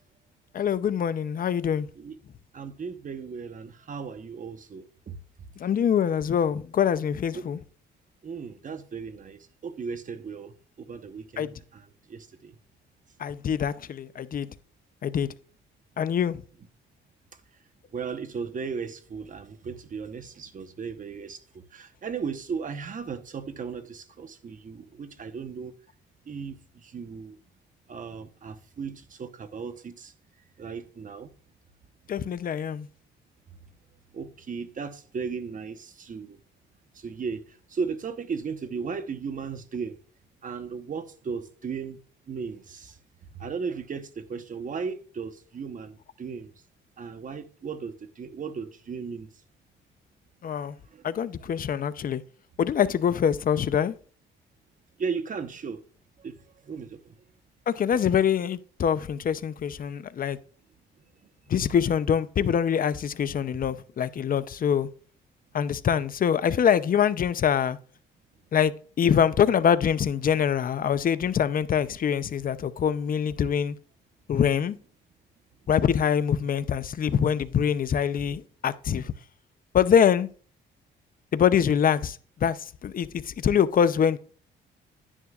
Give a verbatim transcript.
Hello, good morning. How are you doing? I'm doing very well, and how are you also? I'm doing well as well. God has been faithful. Mm, that's very nice. Hope you rested well over the I, weekend d- and yesterday. I did actually. I did. I did. And you? Well, it was very restful. I'm going to be honest, it was very, very restful. Anyway, so I have a topic I want to discuss with you, which I don't know if you um, are free to talk about it right now. Definitely I am. Okay, that's very nice to to hear. So the topic is going to be why do humans dream and what does dream means? I don't know if you get the question. Why does human dreams and why what does the dream what does dream means? Wow. I got the question actually. Would you like to go first or should I? Yeah, you can sure. The room is open. Okay, that's a very tough, interesting question. Like this question don't people don't really ask this question enough, like a lot. So I understand. So I feel like human dreams are like if I'm talking about dreams in general, I would say dreams are mental experiences that occur mainly during R E M, rapid eye movement, and sleep when the brain is highly active. But then the body is relaxed. That's it. It's, it only occurs when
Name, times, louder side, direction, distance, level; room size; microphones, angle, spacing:
voice 1, 0.5-1.9 5.6-7.6 11.4-11.5 13.2-14.5 15.0-15.3 16.0-16.4 32.1-32.9 50.4-50.8 51.0-52.2 52.6-53.9 57.7-60.4 61.5-64.9 65.5-67.8 68.5-68.7 69.0-73.7 74.3-74.7 75.7-79.1 79.7-80.3 81.3-84.2, left 8 dB, 45° left, 0.6 m, -24 dB
voice 2, 2.5-5.2 7.3-7.4 8.2-12.6 17.9-25.7 26.3-27.4 27.9-30.1 30.6-31.3 34.1-36.4 36.9-40.0 40.4-42.0 42.3-43.0 43.3-46.5 47.0-49.3 50.5-51.1 55.0-55.8 56.2-57.1 61.2-61.3, right 5 dB, 40° right, 1.0 m, -36 dB
10.5 x 10.0 x 2.4 m
cardioid pair, 90°, 20 cm